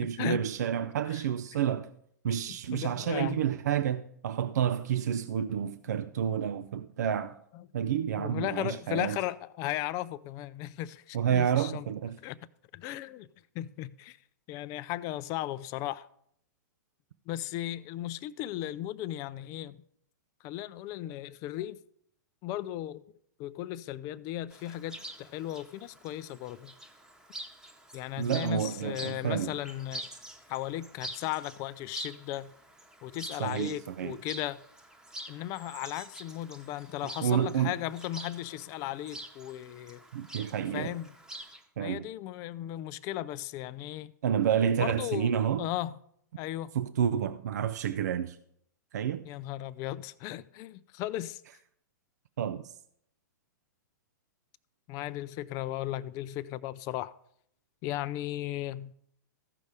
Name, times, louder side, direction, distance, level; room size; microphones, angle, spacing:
voice 1, 0.0-1.9 2.2-7.4 7.7-9.2 11.1-12.2 28.2-29.6 33.4-34.2 37.2-37.8 40.1-41.0 41.8-42.1 44.2-45.7 46.7-48.4 48.9-49.3 52.4-52.7, right 9 dB, 65° right, 0.4 m, -29 dB
voice 2, 2.5-3.4 8.1-11.9 12.2-12.4 12.7-13.3 13.5-14.2 14.5-16.1 17.3-19.8 20.4-21.8 22.4-23.0 23.4-26.7 27.9-30.1 30.5-32.5 33.0-34.6 35.3-40.0 40.7-41.1 41.8-44.1 44.8-45.3 45.6-45.9 46.4-46.7 49.2-51.4 54.9-57.1 57.8-58.9, left 14 dB, 35° left, 0.4 m, -36 dB
Chirp tweet, 24.5-41.6, right 1 dB, 5° right, 1.0 m, -46 dB
14.5 x 5.3 x 4.8 m
figure-of-eight pair, 110°, 10 cm